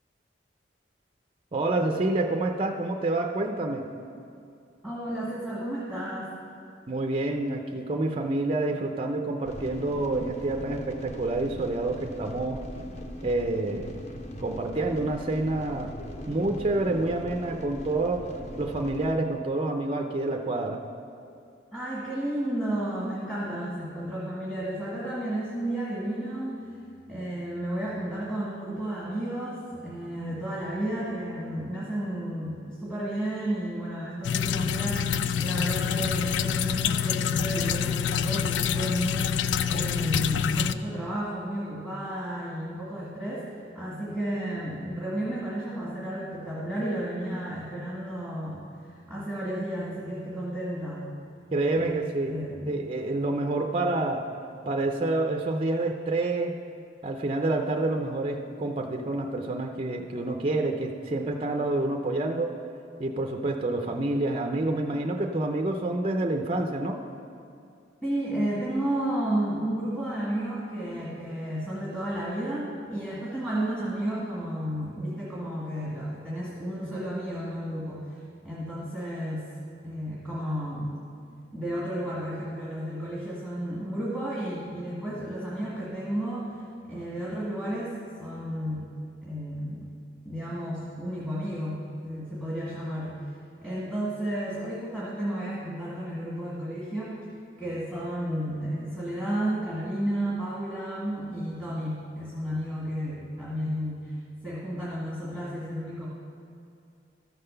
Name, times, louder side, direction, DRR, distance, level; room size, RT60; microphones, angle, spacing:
voice 1, 1.5-3.9 6.9-12.6 13.2-13.9 14.4-15.9 16.3-18.3 18.6-20.8 51.5-52.3 52.7-54.3 54.7-56.6 57.0-62.5 63.0-67.0, right 2 dB, 30° right, 3 dB, 0.6 m, -28 dB
voice 2, 4.8-6.3 21.7-26.6 27.1-48.7 49.1-51.1 51.7-52.7 68.0-79.5 79.8-80.9 81.5-86.6 86.9-88.9 89.2-90.0 90.2-93.2 93.6-97.2 97.6-104.1 104.4-106.1, right 1 dB, 5° left, -8 dB, 1.7 m, -32 dB
sound 1, 9.4-19.1, left 1 dB, 40° left, 0.8 m, -40 dB
sound 2, 34.2-40.7, left 8 dB, 75° left, 0.3 m, -27 dB
13.5 x 5.7 x 6.7 m, 2.5 s
head